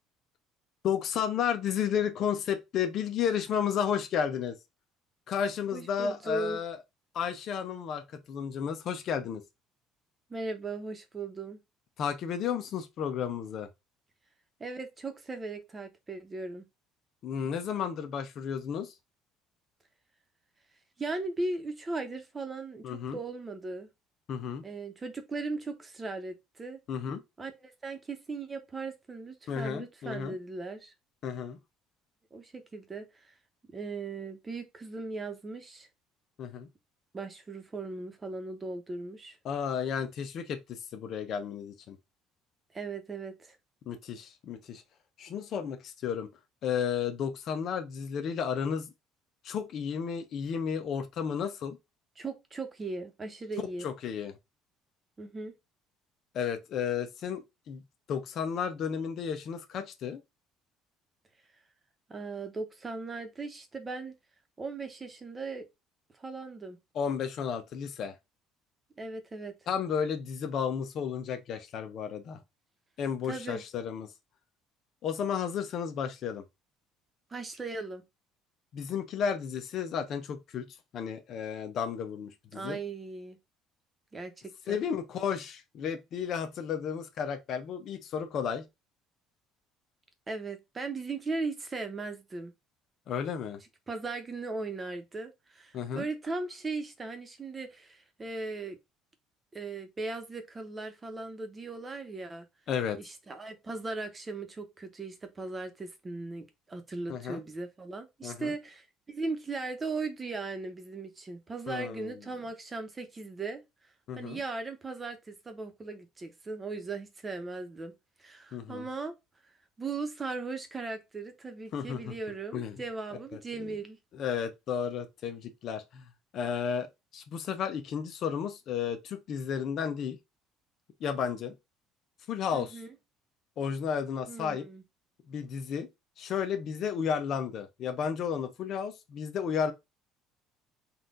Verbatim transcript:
doksanlar dizileri konseptli bilgi yarışmamıza hoş geldiniz. Hoş Karşımızda bulduk. e, Ayşe Hanım var, katılımcımız. Hoş geldiniz. Merhaba, hoş buldum. Takip ediyor musunuz programımızı? Evet, çok severek takip ediyorum. Hmm, Ne zamandır başvuruyorsunuz? Yani bir üç aydır falan Hı çok da hı. olmadı. Hı hı. Ee, çocuklarım çok ısrar etti. Hı hı. Anne sen kesin yaparsın, Hı lütfen hı. Hı lütfen hı. dediler. Hı hı. O şekilde ee, büyük kızım yazmış, Hı hı. başvuru formunu falan o doldurmuş. Aa, yani teşvik etti sizi buraya gelmeniz için. Evet evet. Müthiş, müthiş. Şunu sormak istiyorum. E, doksanlar dizileriyle aranız çok iyi mi, iyi mi, ortamı nasıl? Çok çok iyi, aşırı Çok iyi. çok iyi. Hı hı. Evet, e, sizin doksanlar döneminde yaşınız kaçtı? Aa, doksanlarda işte ben on beş yaşında falandım. on beş on altı lise. Evet evet. Tam böyle dizi bağımlısı olunacak yaşlar bu arada. En boş Tabii. yaşlarımız. O zaman hazırsanız başlayalım. Başlayalım. Bizimkiler dizisi zaten çok kült. Hani e, damga vurmuş bir dizi. Ay gerçekten. Sevim Koş repliğiyle hatırladığımız karakter. Bu ilk soru kolay. Evet ben bizimkileri hiç sevmezdim. Öyle mi? Çünkü pazar günü oynardı. Hı hı. Böyle tam şey işte hani şimdi e, e, beyaz yakalılar falan da diyorlar ya Evet. işte ay pazar akşamı çok kötü işte pazartesini Hı hatırlatıyor hı. bize falan. Hı hı. İşte bizimkiler de oydu yani bizim için. Pazar günü tam Hmm. akşam sekizde Hı hani hı. yarın pazartesi sabah okula gideceksin. O yüzden hiç sevmezdim. Hı hı. Ama bu sarhoş karakteri tabii ki biliyorum. Cevabım Evet, Cemil. evet doğru. Tebrikler. Ee, ş- bu sefer ikinci sorumuz e, Türk dizilerinden değil, yabancı. Full Hı House hı. orijinal adına sahip Hmm. bir dizi. Şöyle bize uyarlandı. Yabancı olanı Full House, bizde uyar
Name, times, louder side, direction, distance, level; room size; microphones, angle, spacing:
voice 1, 0.8-4.6 5.3-6.8 7.1-9.4 12.0-13.7 17.2-18.9 22.8-23.2 24.3-24.6 26.9-27.2 29.5-30.4 31.2-31.6 36.4-36.7 39.4-42.0 43.9-44.8 45.2-46.3 46.6-48.9 49.4-51.8 53.8-54.4 56.3-57.8 58.1-60.2 66.9-68.1 69.7-72.4 73.0-74.1 75.0-76.4 78.7-80.7 80.9-82.8 84.7-88.6 93.1-93.6 95.7-96.1 102.7-103.0 107.1-107.4 108.2-108.5 111.7-112.1 114.1-114.4 118.5-118.9 121.7-122.1 122.5-122.8 123.3-123.7 124.1-126.1 126.3-130.2 131.0-131.6 132.3-132.8 133.6-134.6 135.3-135.9 136.2-139.7, left 7 dB, 55° left, 0.7 m, -33 dB
voice 2, 5.7-6.6 10.3-11.6 14.6-16.6 21.0-22.8 23.1-23.9 24.6-26.8 27.4-30.9 32.3-33.3 33.7-35.9 37.1-39.4 42.7-43.6 52.2-53.9 55.2-55.5 62.1-64.1 64.6-65.6 66.1-66.8 69.0-69.5 73.3-73.6 77.3-78.0 82.5-83.4 84.1-84.8 90.3-92.5 93.9-98.8 99.5-102.4 103.0-113.6 114.2-117.9 118.2-119.1 119.8-124.0 132.5-132.9 134.3-134.8, right 3 dB, 20° right, 1.0 m, -38 dB
4.1 x 2.5 x 3.8 m
cardioid pair, 120°, 0 cm